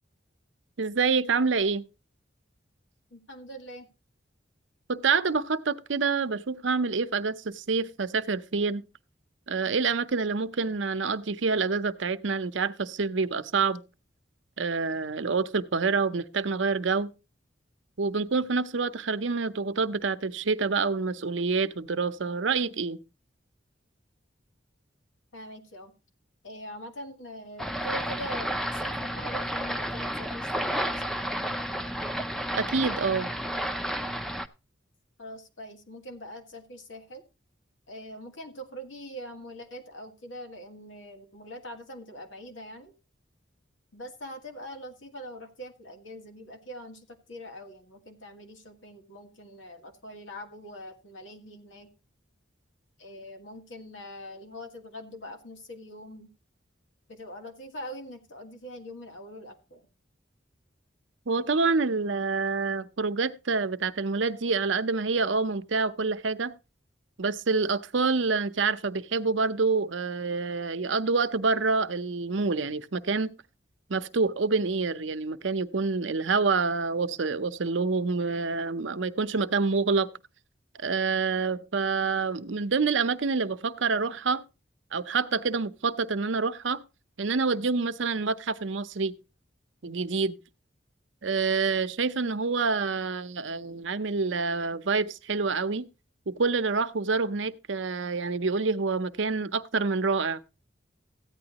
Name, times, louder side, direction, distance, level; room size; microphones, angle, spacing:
voice 1, 0.8-1.8 4.9-8.8 9.5-13.8 14.6-17.1 18.0-23.0 32.5-33.3 61.3-66.5 67.2-73.3 73.9-80.1 80.7-84.4 84.9-86.8 87.2-89.1 89.8-90.4 91.2-95.9 96.3-100.4, right 4 dB, 80° right, 0.7 m, -27 dB
voice 2, 3.1-3.9 25.3-25.9 26.4-31.1 35.2-37.2 37.9-42.9 43.9-51.9 53.0-56.3 57.1-59.8, equal, 90° left, 2.1 m, -43 dB
sound 1, 27.6-34.5, equal, ahead, 0.4 m, -31 dB
14.5 x 9.7 x 2.9 m
head